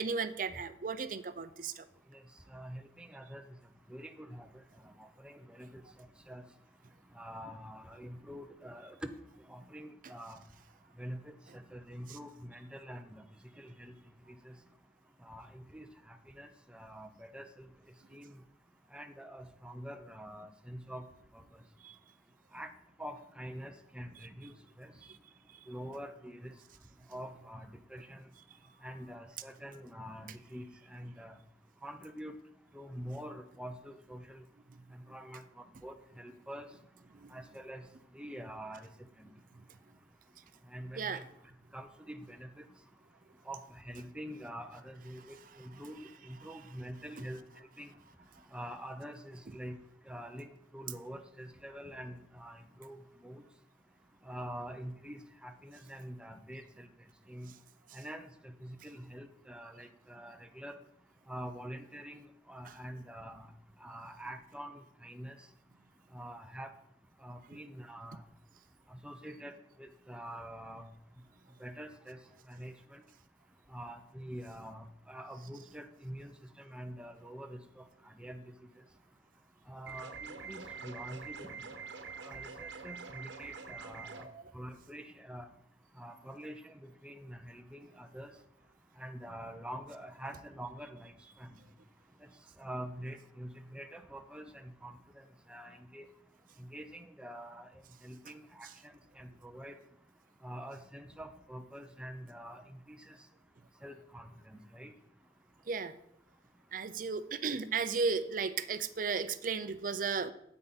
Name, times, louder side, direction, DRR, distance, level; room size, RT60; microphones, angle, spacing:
voice 1, 0.0-1.9 21.8-21.9 37.1-37.3 41.0-41.2 62.7-62.8 67.5-67.6 84.1-84.4 105.7-106.0 106.7-110.3, right 5 dB, 50° right, 12 dB, 0.5 m, -35 dB
voice 2, 2.1-3.4 3.9-5.8 6.3-6.4 7.1-9.1 9.4-10.4 11.0-13.2 13.6-13.9 14.3-14.6 15.2-17.7 18.1-18.4 18.9-21.0 21.3-21.6 22.5-22.7 23.0-24.9 25.7-26.5 27.1-28.3 28.8-31.4 31.8-32.3 32.7-34.4 34.9-36.7 37.3-37.9 38.1-38.9 39.2-39.3 40.7-41.3 41.7-42.6 43.5-47.9 48.5-49.8 50.1-53.4 54.2-56.9 57.3-57.5 57.9-60.8 61.3-63.5 63.8-65.4 66.1-66.7 67.2-68.2 68.9-70.8 71.6-72.2 72.5-73.0 73.7-78.4 79.7-81.5 82.2-84.3 84.5-85.5 86.0-88.3 89.0-91.6 92.6-96.1 96.6-97.7 98.0-99.8 100.4-103.2 103.8-104.9, equal, 5° right, 6 dB, 0.6 m, -46 dB
sound 1, 79.9-84.3, right 5 dB, 90° right, 1.0 m, -45 dB
9.3 x 8.0 x 4.1 m, 0.73 s
head